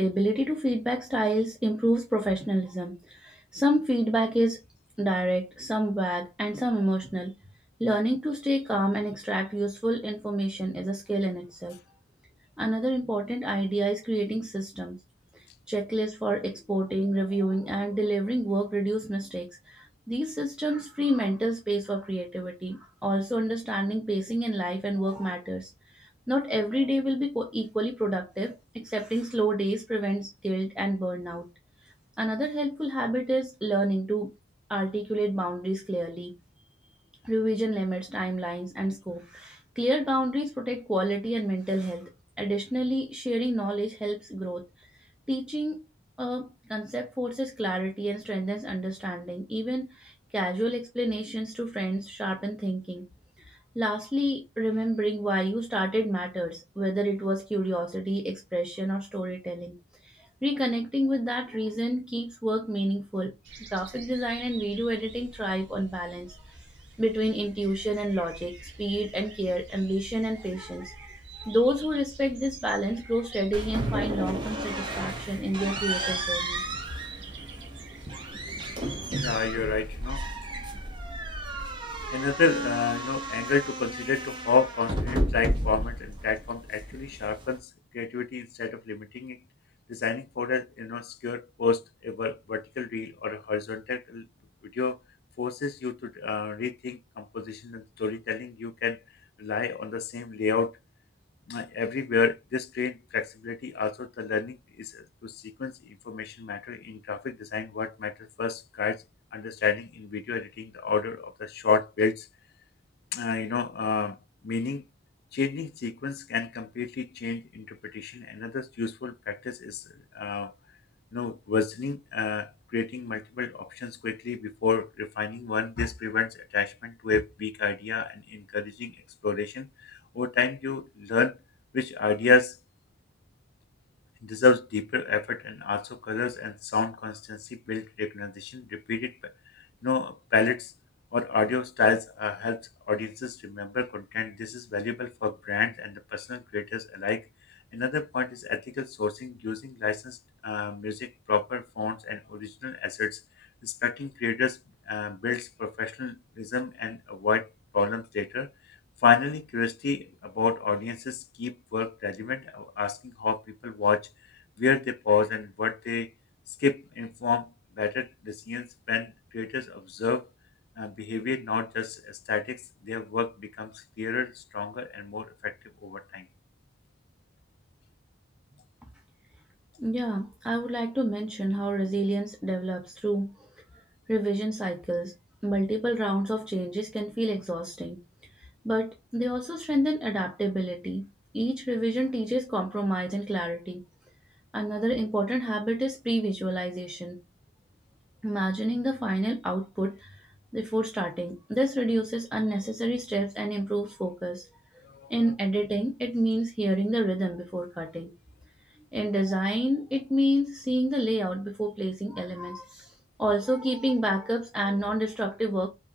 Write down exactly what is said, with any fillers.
Ability to feedback styles improves professionalism. Some feedback is direct, some vague, and some emotional. Learning to stay calm and extract useful information is a skill in itself. Another important idea is creating systems. Checklists for exporting, reviewing, and delivering work reduce mistakes. These systems free mental space for creativity. Also, understanding pacing in life and work matters. Not every day will be co- equally productive. Accepting slow days prevents guilt and burnout. Another helpful habit is learning to articulate boundaries clearly. Revision limits, timelines, and scope. Clear boundaries protect quality and mental health. Additionally, sharing knowledge helps growth. Teaching a concept forces clarity and strengthens understanding. Even casual explanations to friends sharpen thinking. Lastly, remembering why you started matters, whether it was curiosity, expression, or storytelling. Reconnecting with that reason keeps work meaningful. Graphic design and video editing thrive on balance between intuition and logic, speed and care, ambition and patience. Those who respect this balance grow steadily and find long term satisfaction in their creative journey. Yeah, you're right. You know, another uh, you know angle to consider to how content like formats and platforms actually sharpens creativity instead of limiting it. Designing for a you know secure post, a ver- vertical reel, or a horizontal video forces you to uh, rethink composition and storytelling. You can rely on the same layout uh, everywhere. This trained flexibility. Also, the learning is uh, to sequence information matter in graphic design. What matters first guides understanding in video editing. The order of the shot builds, uh, you know, uh, meaning. Changing sequence can completely change interpretation. Another useful practice is, uh, you know, versioning, uh, creating multiple options quickly before refining one. This prevents attachment to a weak idea and encouraging exploration. Over time, you learn which ideas deserves deeper effort, and also colors and sound consistency build recognition. Repeated pa- you know, palettes or audio styles uh, helps audiences remember content. This is valuable for brands and the personal creators alike. Another point is ethical sourcing, using licensed uh, music, proper fonts, and original assets. Respecting creators uh, builds professionalism and avoid problems later. Finally, curiosity about audiences keep work relevant, uh, asking how people watch, where they pause, and what they skip inform better decisions. When creators observe uh, behavior, not just aesthetics, their work becomes clearer, stronger, and more effective over time. Yeah, I would like to mention how resilience develops through revision cycles. Multiple rounds of changes can feel exhausting, but they also strengthen adaptability. Each revision teaches compromise and clarity. Another important habit is pre visualization, imagining the final output before starting. This reduces unnecessary steps and improves focus. In editing, it means hearing the rhythm before cutting. In design, it means seeing the layout before placing elements. Also, keeping backups and non destructive work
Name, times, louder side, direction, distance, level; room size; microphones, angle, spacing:
voice 1, 0.0-4.6 5.0-7.3 7.8-11.8 12.6-15.0 15.3-31.4 31.8-34.3 34.7-36.4 37.2-42.1 42.4-44.9 45.3-45.8 46.2-53.1 53.4-59.8 60.0-63.3 63.7-66.6 67.0-76.6 179.8-183.3 183.7-183.8 184.1-185.1 185.4-188.0 188.4-191.1 191.3-193.8 194.5-197.2 198.2-200.3 200.5-204.5 205.1-208.1 208.9-212.9 213.2-215.7, right 1 dB, 5° right, 0.6 m, -29 dB
sound 1, 63.4-78.3, right 4 dB, 85° right, 1.0 m, -47 dB
sound 2, 73.5-87.6, right 1 dB, 25° right, 0.9 m, -33 dB
voice 2, 79.2-80.3 82.1-87.6 87.9-89.4 89.9-94.2 94.7-95.0 95.4-99.0 99.4-100.7 101.5-105.7 106.1-109.0 109.3-112.2 113.1-114.2 114.4-114.8 115.3-119.8 120.1-120.5 121.1-128.9 129.2-129.7 130.1-131.4 131.7-132.5 134.2-139.3 139.8-140.7 141.1-147.2 147.7-150.2 150.4-153.2 153.6-154.6 154.9-157.5 157.7-158.5 159.0-164.1 164.6-166.1 166.6-167.5 167.8-170.2 170.8-175.5 175.8-176.2 204.9-205.1, left 5 dB, 60° left, 0.4 m, -29 dB
4.7 x 3.0 x 2.6 m
head